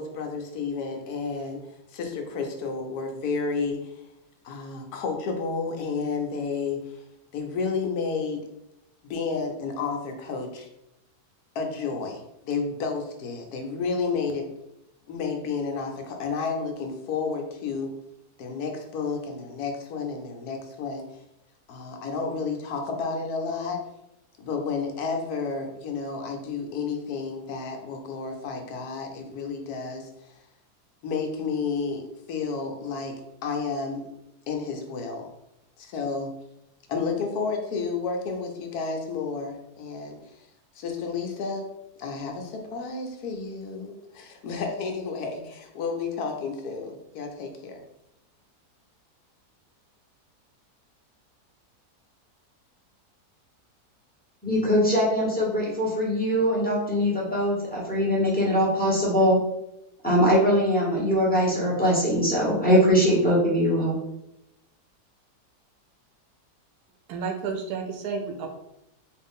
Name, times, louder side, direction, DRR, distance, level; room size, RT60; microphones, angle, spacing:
voice 1, 0.0-4.0 4.4-7.0 7.3-8.4 9.0-10.7 11.5-14.5 15.1-17.9 18.4-21.2 21.7-23.8 24.4-30.4 31.0-34.1 34.5-35.3 35.8-36.3 36.9-40.5 40.7-41.7 42.0-47.8, left 4 dB, 75° left, 3 dB, 1.0 m, -31 dB
voice 2, 54.4-59.4 60.0-64.0, equal, 10° left, -6 dB, 0.6 m, -22 dB
voice 3, 67.1-68.5, right 5 dB, 75° right, 3 dB, 1.0 m, -31 dB
3.2 x 2.4 x 3.5 m, 0.85 s
omnidirectional pair, 1.7 m